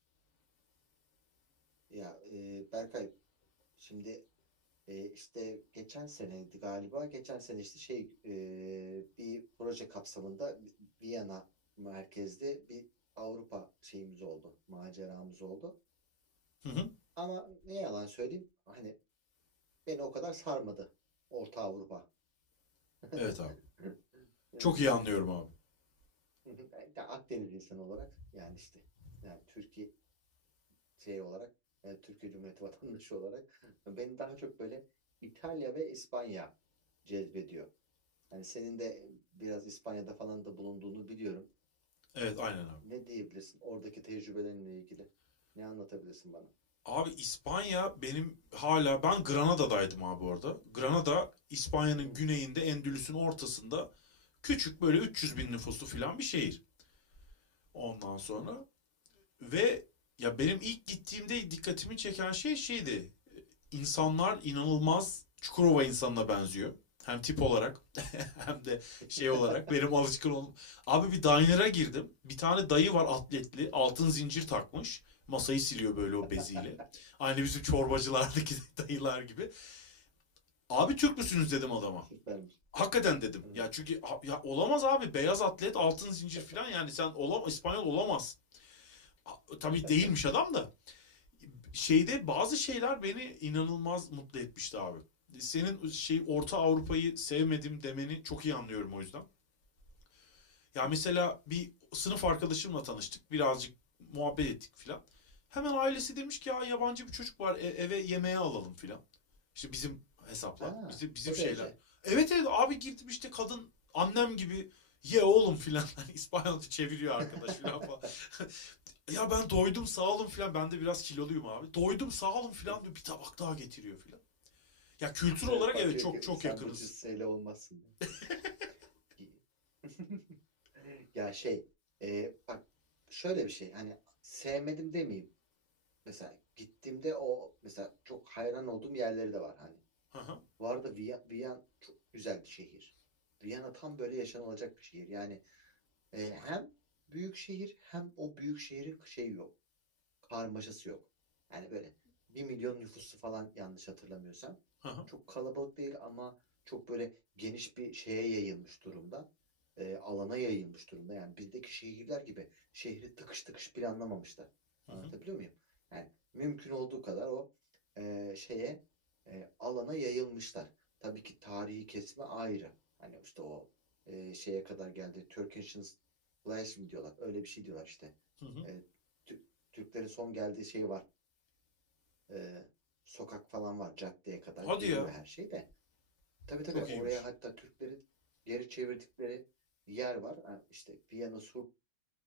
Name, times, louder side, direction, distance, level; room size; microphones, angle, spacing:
voice 1, 1.9-3.1 3.8-4.2 4.9-10.7 11.0-11.4 11.8-12.8 13.2-15.7 17.2-19.0 19.9-20.9 21.3-22.0 23.0-23.2 23.8-25.1 26.4-28.0 28.3-28.8 29.2-29.9 31.0-31.5 31.8-34.8 35.2-36.5 37.0-37.7 38.3-41.5 42.8-45.0 45.5-46.5 51.9-52.2 55.4-55.5 58.3-58.5 69.5-69.6 82.3-82.5 83.4-83.6 86.4-86.5 110.6-111.0 111.2-111.7 117.2-118.1 122.7-122.8 125.5-127.9 129.2-129.4 129.8-130.2 130.7-131.6 132.0-132.6 133.1-134.0 134.2-135.3 136.1-139.8 140.6-142.9 143.4-145.7 146.1-146.7 147.1-149.5 150.3-151.0 151.5-151.9 152.3-154.5 155.1-156.3 156.7-157.1 157.4-159.2 159.8-164.5 164.9-165.5 165.9-166.0 166.3-167.4 168.0-168.8 169.3-170.7 171.0-172.7 173.0-173.6 174.1-175.9 176.4-178.1 178.6-178.8 179.3-179.4 179.7-181.0 182.3-182.7 183.1-185.6 186.5-188.0 188.5-189.4 189.9-191.6, right 2 dB, 45° right, 0.6 m, -42 dB
voice 2, 23.2-23.5 24.6-25.4 42.1-42.8 46.9-51.2 51.5-53.9 54.4-56.6 57.7-58.6 59.4-59.8 60.2-63.4 63.7-66.7 67.0-75.0 75.3-76.8 77.2-80.0 80.7-82.0 82.7-88.3 88.6-91.0 91.4-95.0 95.3-99.2 100.7-101.7 101.9-103.7 104.0-104.6 104.8-105.0 105.5-109.0 109.6-110.0 110.2-111.7 112.0-113.7 113.9-114.6 115.0-117.2 117.6-117.8 118.1-118.3 118.5-118.7 119.1-124.2 125.0-126.9 128.0-128.7 140.1-140.4 154.8-155.1 164.9-165.1 178.4-178.7 184.6-185.1 186.9-187.1, left 5 dB, 65° left, 0.7 m, -33 dB
2.9 x 2.2 x 2.2 m
omnidirectional pair, 1.8 m